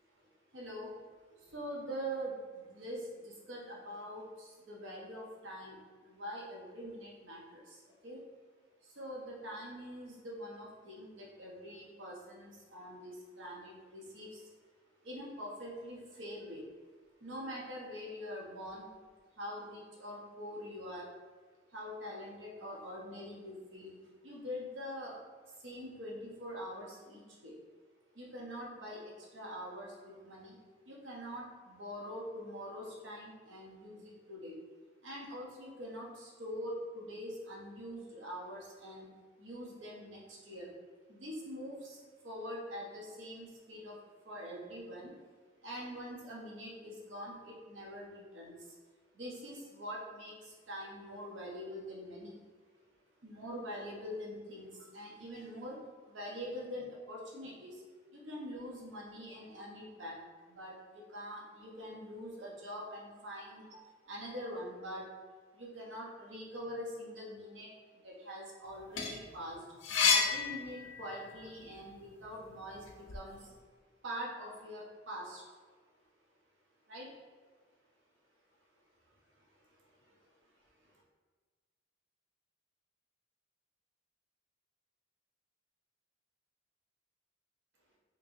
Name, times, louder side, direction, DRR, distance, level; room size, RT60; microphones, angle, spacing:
voice 1, 0.0-8.2 8.8-14.5 15.0-16.7 17.2-18.9 19.3-21.1 21.7-27.6 28.1-30.6 30.9-34.5 35.0-39.1 39.4-40.7 41.1-44.0 44.2-45.1 45.6-48.8 49.1-52.4 53.2-55.8 56.1-57.8 58.1-60.2 60.5-65.1 65.5-69.6 70.1-73.5 74.0-75.5 76.9-77.1 79.1-80.4 80.8-81.0, equal, 65° right, -3 dB, 0.9 m, -44 dB
sound 1, 68.7-71.4 71.8-73.2, left 5 dB, 75° left, 0.5 m, -31 dB
4.1 x 3.1 x 2.6 m, 1.5 s
head